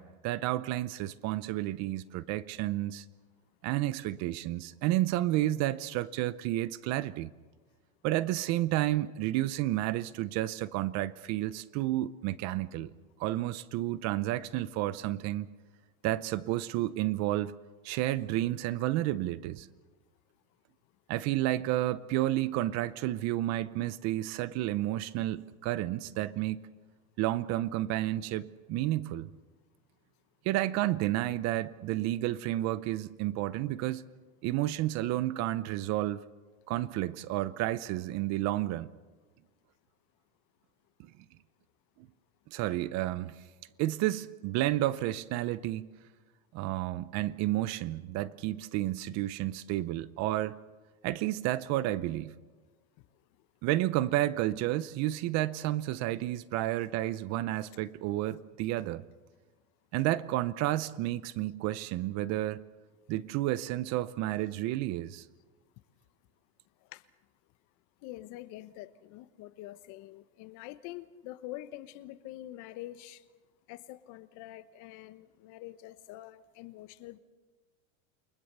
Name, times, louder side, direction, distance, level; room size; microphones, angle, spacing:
voice 1, 0.0-3.0 3.6-7.3 8.0-12.9 13.2-15.5 16.0-17.5 17.8-19.7 21.1-26.7 27.2-29.3 30.4-34.0 34.4-36.2 36.7-38.9 41.0-41.1 42.0-42.1 42.5-43.4 43.8-45.9 46.5-50.6 51.0-52.3 53.6-59.0 59.9-62.6 63.1-65.2, right 15 dB, 40° right, 0.7 m, -31 dB
voice 2, 68.0-73.2 73.7-77.2, left 15 dB, 45° left, 1.0 m, -45 dB
29.0 x 20.5 x 6.7 m
supercardioid pair, 140°, 41 cm